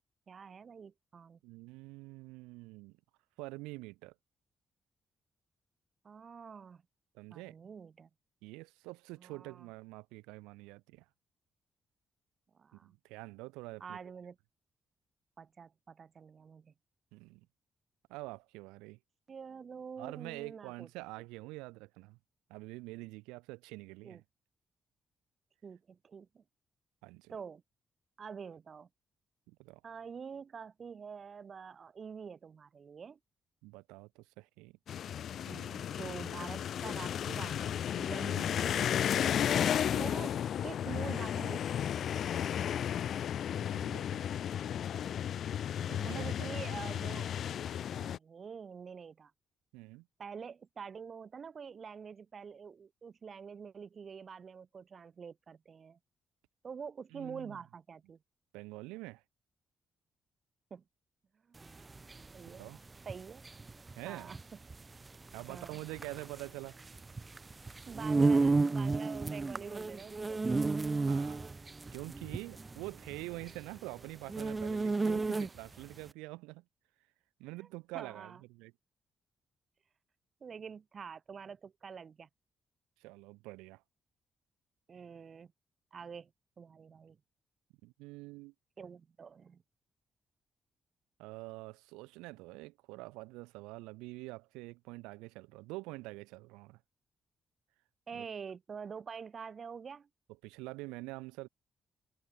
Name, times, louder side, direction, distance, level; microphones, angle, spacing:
voice 1, 0.3-1.4 6.0-6.8 7.3-8.1 9.2-9.7 12.5-12.9 13.8-14.4 15.4-16.7 19.3-20.9 24.0-24.2 25.6-26.4 27.3-27.6 28.2-28.9 29.8-33.2 35.5-39.1 39.9-40.4 40.6-42.1 46.0-47.3 47.9-49.3 50.2-56.0 56.6-58.2 60.7-60.8 61.5-61.6 62.3-63.4 64.0-64.4 65.5-65.8 67.9-70.4 75.2-75.4 77.6-77.7 77.9-78.4 80.4-82.3 84.9-85.5 85.9-86.3 86.6-87.2 88.8-89.6 98.1-100.1, right 6 dB, 50° right, 7.1 m, -46 dB
voice 2, 1.4-3.0 3.4-4.1 7.1-7.5 8.4-11.1 12.7-14.0 17.1-17.5 18.1-19.0 20.0-22.2 22.5-24.2 27.0-27.3 29.5-29.8 33.6-34.8 38.4-38.5 39.5-39.8 43.6-44.4 45.9-46.6 49.7-50.1 57.1-57.6 58.5-59.2 62.5-62.8 64.0-64.3 65.3-66.8 70.8-71.5 71.9-76.6 77.4-78.7 83.0-83.8 87.8-88.5 91.2-96.8 98.1-98.3 100.4-101.5, right 23 dB, 80° right, 6.9 m, -46 dB
sound 1, 34.9-48.2, left 9 dB, 65° left, 0.7 m, -33 dB
sound 2, 61.6-75.8, right 3 dB, 30° right, 1.2 m, -33 dB
hypercardioid pair, 40°, 0 cm